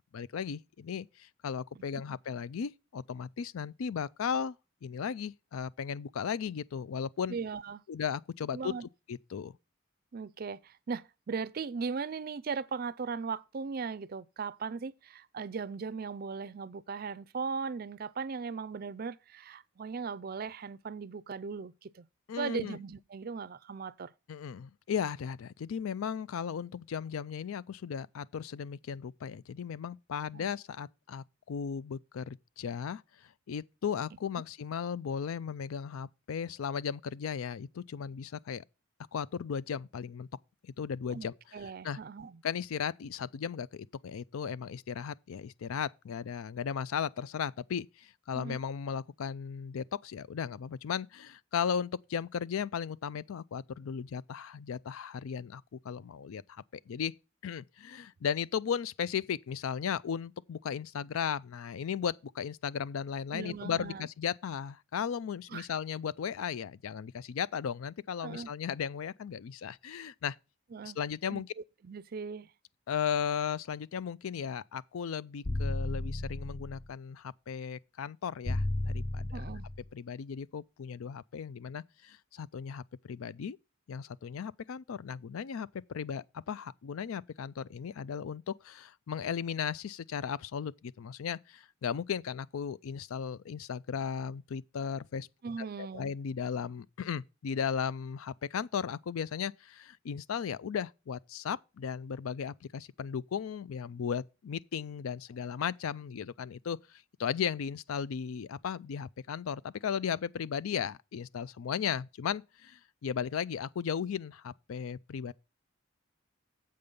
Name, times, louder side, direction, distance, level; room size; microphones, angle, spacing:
voice 1, 0.1-4.6 4.8-7.4 7.9-9.5 22.3-22.8 24.3-33.0 33.5-38.6 39.1-40.3 40.8-41.3 41.8-42.0 42.4-57.1 57.4-70.4 70.8-71.5 72.9-79.4 79.9-83.6 83.9-95.3 95.6-106.8 107.2-115.3, left 7 dB, 85° left, 0.4 m, -36 dB
voice 2, 7.3-7.8 8.5-8.8 10.1-22.1 22.4-24.1 30.3-30.5 41.1-41.3 41.5-42.4 48.3-48.6 63.3-64.1 65.5-65.7 68.2-68.5 70.7-71.0 71.3-71.5 71.8-72.5 79.3-79.7 95.4-96.1, right 5 dB, 45° right, 0.4 m, -38 dB
sound 1, 75.4-76.9 78.5-79.9, left 2 dB, 25° left, 0.4 m, -33 dB
7.8 x 5.4 x 6.5 m
head